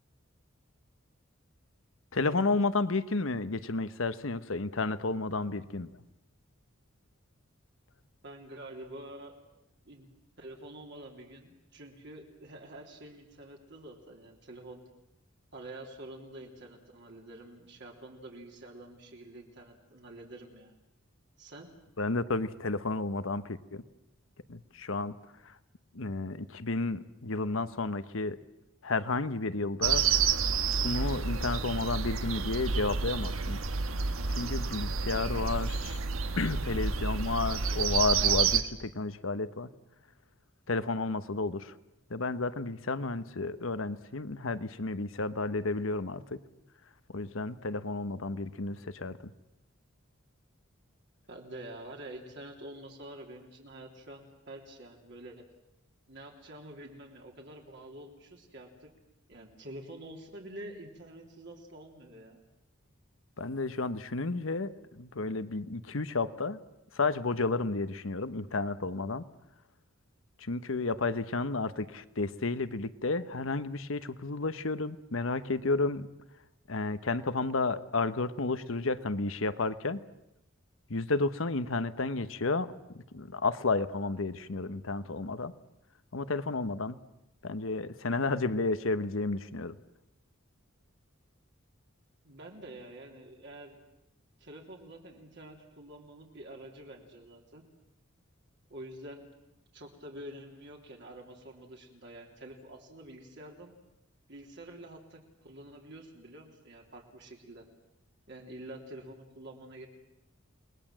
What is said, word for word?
Telefon olmadan bir gün mü geçirmek istersin yoksa internet olmadan bir gün mü? Ben galiba in- telefon olmadan bir gün, çünkü her şeyim internette zaten, yani telefon arayan sorunu da internetten hallederim, şey yapanı da bilgisayardan bir şekilde internetten hallederim ya. Sen? Ben de tabii ki telefon olmadan bir gün. Yani şu an e, iki bin yılından sonraki herhangi bir yılda bunu internet olmadan bir gün mü diye cevaplayamazsın. Çünkü bilgisayar var, televizyon var, o var, bu var, bir sürü teknolojik alet var. Telefon olmasa da olur. Ve ben zaten bilgisayar mühendisi öğrencisiyim. Her işimi bilgisayarda halledebiliyorum artık. O yüzden telefon olmadan bir günü seçerdim. Ben de ya, var ya, internet olmasa var ya, benim için hayat şu an felç yani, böyle ne yapacağımı bilmem ya, o kadar bağlı olmuşuz ki artık, yani telefon olsa bile internetsiz asla olmuyor ya. Ben de şu an düşününce böyle bir iki üç hafta sadece bocalarım diye düşünüyorum internet olmadan. Çünkü yapay zekanın artık desteğiyle birlikte herhangi bir şeye çok hızlı ulaşıyorum, merak ediyorum. Ee, kendi kafamda algoritma oluşturacaksam bir işi yaparken yüzde doksanı internetten geçiyor. Asla yapamam diye düşünüyorum internet olmadan. Ama telefon olmadan bence senelerce bile yaşayabileceğimi düşünüyorum. Ben de ya, yani eğer telefon zaten internet kullanmanın bir aracı bence zaten. O yüzden çok da bir önemi yok yani, arama sorma dışında. Yani telefon aslında, bilgisayardan bilgisayarı bile hatta kullanabiliyorsun, biliyor musun, yani farklı bir şekilde. Yani illa telefonu kullanmana gerek.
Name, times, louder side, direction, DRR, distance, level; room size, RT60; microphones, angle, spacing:
voice 1, 2.1-5.9 22.0-23.8 24.5-25.1 25.4-25.5 25.9-28.4 28.8-30.0 30.8-33.6 34.4-36.0 36.4-39.7 40.7-41.7 42.1-46.4 47.1-49.3 63.4-66.6 66.9-69.3 70.4-76.0 76.7-80.0 80.9-85.5 86.1-87.0 87.4-89.7, left 3 dB, 75° left, 13 dB, 1.1 m, -32 dB
voice 2, 8.2-9.4 9.8-10.1 10.4-14.8 15.5-20.7 21.4-21.7 51.3-55.4 56.1-58.9 59.3-62.4 92.2-93.8 94.4-97.6 98.7-99.3 99.7-103.7 104.3-107.7 108.3-109.9, right 1 dB, 60° right, 0 dB, 3.3 m, -47 dB
sound 1, 29.8-38.6, right 5 dB, 90° right, 1.5 m, -29 dB
29.5 x 20.0 x 7.6 m, 0.88 s
head